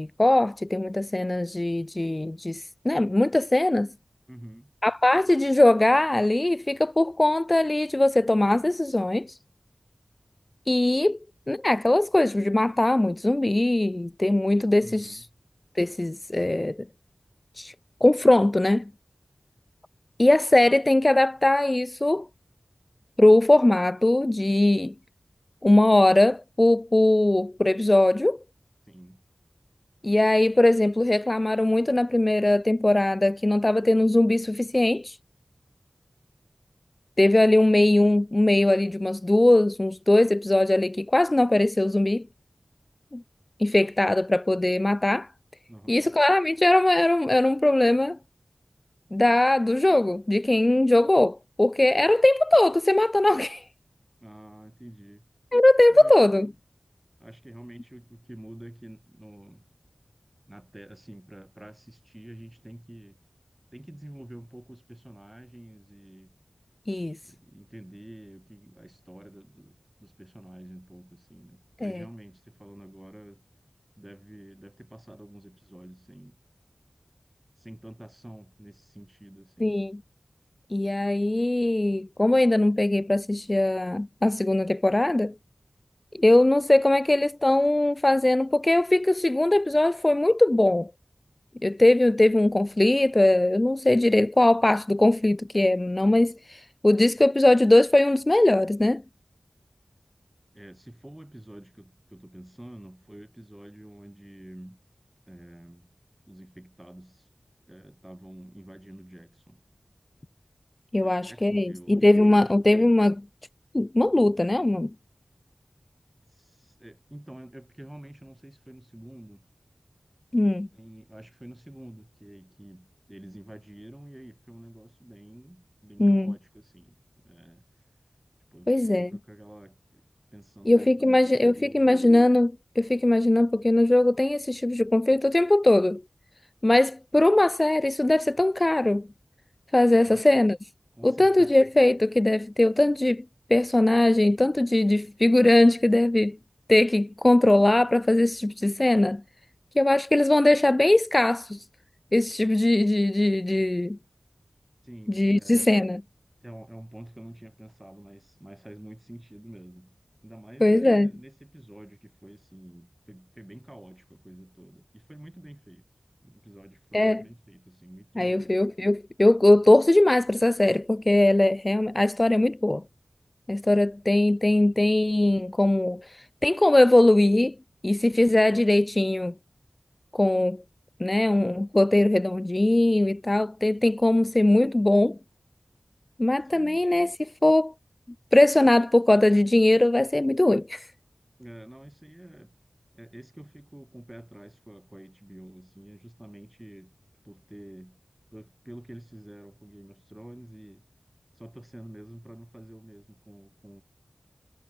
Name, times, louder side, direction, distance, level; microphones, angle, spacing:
voice 1, 0.0-3.9 4.8-9.3 10.7-11.2 11.5-15.2 15.8-16.8 17.6-17.7 18.0-18.8 20.2-22.3 23.2-24.9 25.6-28.4 30.0-35.2 37.2-42.2 43.1-43.2 43.6-45.3 45.9-48.2 49.1-53.6 55.5-56.5 66.9-67.2 71.8-72.0 79.6-79.9 80.7-85.3 86.2-90.9 91.6-99.0 110.9-113.2 113.7-114.9 120.3-120.7 126.0-126.3 128.7-129.1 130.7-136.0 136.6-139.1 139.7-140.6 141.0-143.2 143.5-146.4 146.7-149.2 149.8-151.6 152.1-154.0 155.2-156.0 160.6-161.1 166.9-167.2 168.2-172.8 173.5-177.5 177.8-179.3 180.1-180.6 181.0-185.2 186.2-187.7 188.3-190.9, left 1 dB, 30° left, 0.3 m, -20 dB
voice 2, 4.3-4.7 14.8-15.3 28.8-29.2 45.7-46.1 54.2-55.3 55.9-56.1 57.2-59.6 60.5-63.2 63.7-66.4 67.2-73.4 74.0-76.4 77.6-79.8 100.5-104.8 105.3-105.9 106.3-107.3 107.7-109.6 111.0-113.0 116.3-119.5 120.7-127.6 128.5-130.1 130.3-131.9 140.0-140.2 141.0-141.7 154.8-155.8 156.4-159.9 160.2-165.9 166.2-168.5 186.5-186.9 191.4-192.5 192.9-196.9 197.2-198.0 198.3-200.8 201.3-203.8, right 1 dB, 15° right, 7.1 m, -47 dB
wide cardioid pair, 55°, 0 cm